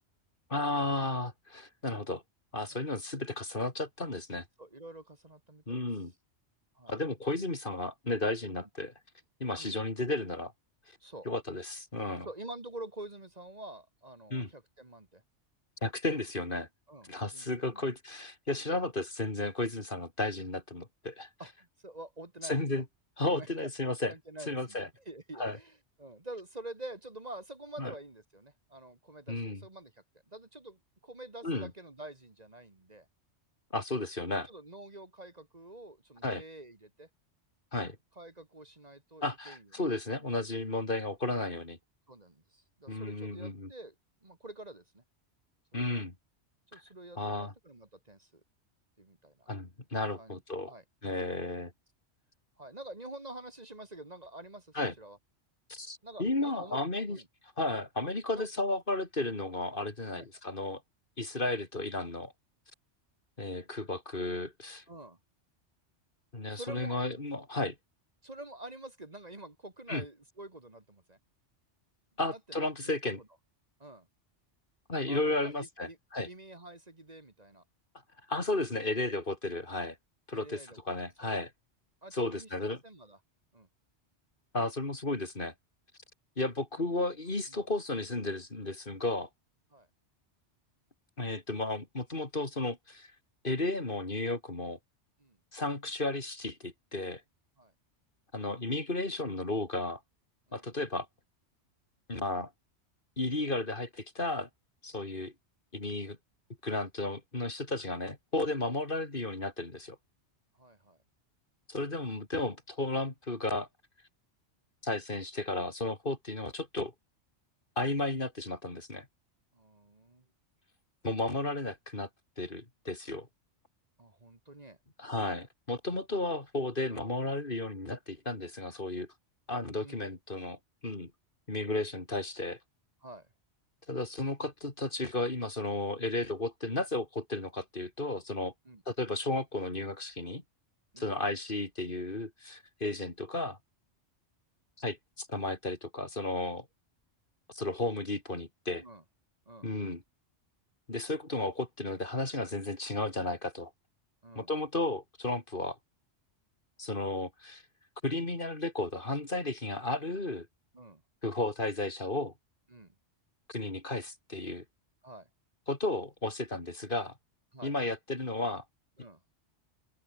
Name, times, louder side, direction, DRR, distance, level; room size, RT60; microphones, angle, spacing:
voice 1, 0.5-2.2 2.5-4.4 5.7-6.1 6.9-8.9 9.4-10.5 11.2-12.3 14.3-14.5 15.8-16.7 17.0-21.3 22.4-22.8 23.2-24.1 24.5-24.9 25.4-25.6 27.8-27.9 29.3-29.6 31.4-31.7 33.7-34.5 36.2-36.4 37.7-38.0 39.2-41.8 42.9-43.7 45.7-46.1 46.7-46.8 47.2-47.5 49.5-50.7 51.0-51.7 54.7-54.9 55.7-57.2 57.6-60.8 61.2-62.3 63.4-64.8 66.3-67.7 69.9-70.0 72.2-73.2 74.9-76.3 78.3-80.0 80.3-80.6 80.9-81.5 82.1-82.8 84.5-85.5 86.4-89.3 91.2-93.1 93.4-94.8 95.5-97.2 98.3-100.0 100.5-101.1 102.1-102.5 103.2-104.5 104.8-105.3 105.7-106.2 106.6-110.0 111.7-113.7 114.8-116.9 117.8-119.1 121.0-122.1 122.4-123.3 125.0-129.1 129.5-131.1 131.5-132.6 133.9-138.5 138.9-140.4 141.0-143.6 144.8-146.6 147.5-148.8 149.6-150.0 150.9-153.7 154.3-155.8 156.8-157.6 158.0-160.5 161.2-162.3 163.5-164.6 165.7-167.1 167.6-168.6, left 2 dB, 45° left, 3.3 m, -33 dB
voice 2, 4.6-5.8 6.8-6.9 7.4-7.5 9.6-9.8 11.0-11.3 12.2-15.2 16.9-17.9 21.4-22.6 23.3-23.7 24.1-33.1 34.4-37.1 38.2-40.3 42.1-44.0 44.2-45.0 45.7-46.0 46.7-48.3 49.0-49.5 50.2-51.6 52.6-55.2 56.0-56.8 57.1-57.3 58.3-58.5 60.2-60.3 64.9-65.2 66.5-67.0 68.2-71.2 72.3-73.3 73.8-74.1 75.1-76.0 76.3-77.6 80.3-80.8 81.2-81.4 82.0-83.2 83.5-83.7 86.8-86.9 87.5-87.6 89.7-89.9 95.2-95.4 97.6-97.7 100.5-100.7 104.9-105.1 110.6-111.0 119.5-120.3 124.0-124.8 126.9-127.0 129.8-130.0 133.0-133.3 138.7-138.8 140.9-141.2 148.7-149.0 149.5-149.7 154.2-154.5 160.7-161.0 162.7-162.9 165.0-165.3 167.5-167.7 169.0-169.2, right 2 dB, 35° right, 2.3 m, -48 dB
open air
omnidirectional pair, 1.2 m